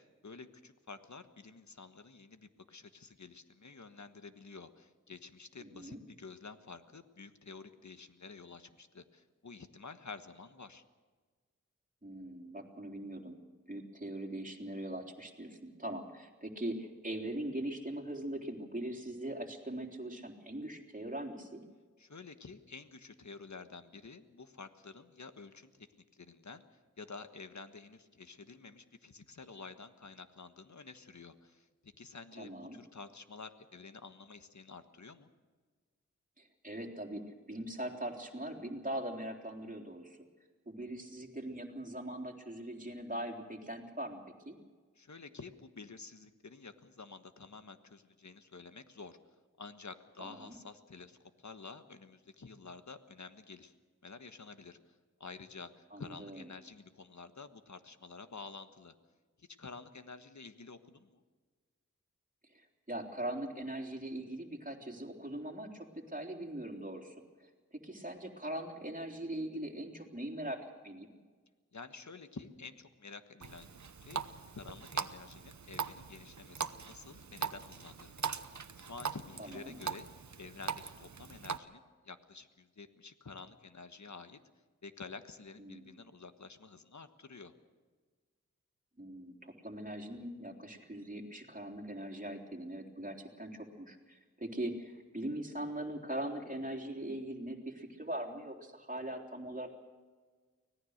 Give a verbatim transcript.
Böyle küçük farklar bilim insanların yeni bir bakış açısı geliştirmeye yönlendirebiliyor. Geçmişte Hı basit bir hı. gözlem farkı büyük teorik değişimlere yol açmıştı. Bu ihtimal her zaman var. Hımm, bak bunu bilmiyordum. Büyük teori değişimlere yol açmış diyorsun. Tamam. Peki evrenin genişleme hızındaki bu belirsizliği açıklamaya çalışan en güçlü teori hangisi? Şöyle ki en güçlü teorilerden biri bu farkların ya ölçüm tekniklerinden ya da evrende henüz keşfedilmemiş bir fiziksel olaydan kaynaklandığını öne sürüyor. Peki sence bu tür Tamam. tartışmalar evreni anlama isteğini arttırıyor mu? Evet, tabii. Bilimsel tartışmalar beni daha da meraklandırıyor doğrusu. Bu belirsizliklerin yakın zamanda çözüleceğine dair bir beklenti var mı peki? Şöyle ki bu belirsizliklerin yakın zamanda tamamen çözüleceğini söylemek zor. Ancak daha Tamam. hassas teleskoplarla önümüzdeki yıllarda önemli gelişmeler yaşanabilir. Ayrıca karanlık Anladım. enerji gibi konularda bu tartışmalara bağlantılı. Hiç karanlık enerjiyle ilgili okudun mu? Ya karanlık enerjiyle ilgili birkaç yazı okudum ama çok detaylı bilmiyorum doğrusu. Peki sence karanlık enerjiyle ilgili en çok neyi merak etmeliyim? Yani şöyle ki en çok merak edilen fikri karanlık enerjinin evrenin genişlemesini nasıl ve neden hızlandırdığı. Şu anki bilgilere Tamam. göre evrendeki toplam enerjinin yaklaşık yüzde yetmişi karanlık enerjiye ait ve galaksilerin birbirinden Hmm, uzaklaşma hızını arttırıyor. hmm, toplam enerjinin yaklaşık yüzde yetmişi karanlık enerjiye ait dedin. Evet, bu gerçekten çokmuş. Peki bilim insanlarının karanlık enerjiyle ilgili net bir fikri var mı yoksa hala tam olarak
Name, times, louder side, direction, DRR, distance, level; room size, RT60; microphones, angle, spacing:
voice 1, 0.2-10.8 22.0-25.9 26.1-35.3 45.0-49.2 49.6-53.7 54.0-54.8 55.2-58.9 59.4-61.2 71.7-73.7 74.0-80.1 80.4-84.4 84.8-87.5, left 4 dB, 65° left, 9 dB, 1.4 m, -50 dB
voice 2, 5.6-6.0 12.0-13.4 13.7-21.6 32.4-32.8 36.4-40.2 40.7-44.6 50.2-50.5 55.9-56.4 62.5-71.1 79.4-79.8 85.6-86.0 89.0-99.7, right 1 dB, 25° right, 2 dB, 3.6 m, -41 dB
Water tap faucet, 73.4-81.6, right 6 dB, 65° right, 1.0 m, -41 dB
24.5 x 18.0 x 6.6 m, 1.4 s
wide cardioid pair, 50°, 30 cm